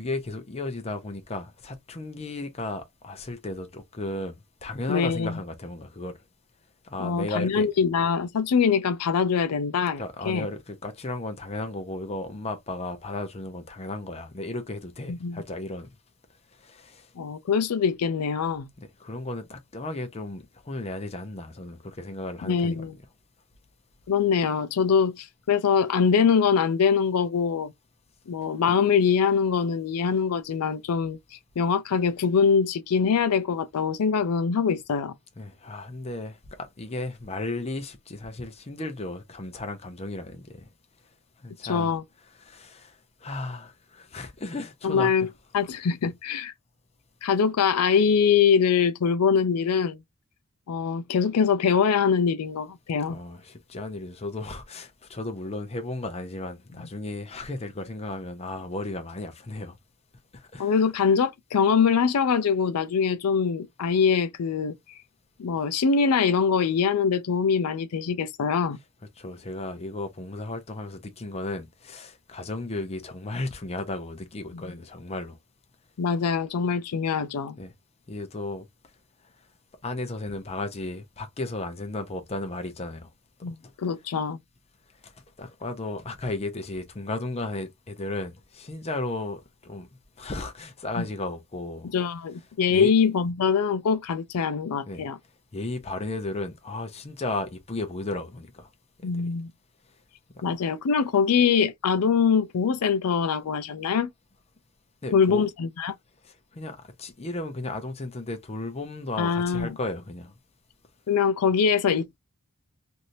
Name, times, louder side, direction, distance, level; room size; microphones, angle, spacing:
voice 1, 0.0-6.2 6.9-7.7 10.0-15.9 16.6-17.1 18.8-22.8 35.4-40.7 41.4-41.9 42.4-45.3 53.1-59.8 60.3-60.7 69.2-75.4 77.6-77.7 78.1-78.7 79.8-83.1 85.0-85.1 85.4-89.9 90.2-91.9 92.7-92.9 94.9-95.1 95.5-98.7 105.0-105.4 106.2-110.3, left 2 dB, 30° left, 0.6 m, -34 dB
voice 2, 4.9-5.4 7.0-10.5 15.1-15.4 17.2-18.7 22.4-23.0 24.1-27.7 28.3-31.2 31.6-35.1 41.7-42.0 44.8-45.3 45.5-46.5 47.2-50.0 50.7-53.2 60.6-64.7 65.4-68.8 74.5-74.6 76.0-77.6 83.4-84.4 91.0-91.1 91.9-95.2 99.0-99.5 100.4-104.1 105.1-105.9 109.2-109.8 111.1-112.2, left 6 dB, 80° left, 0.4 m, -23 dB
3.2 x 2.6 x 2.6 m
head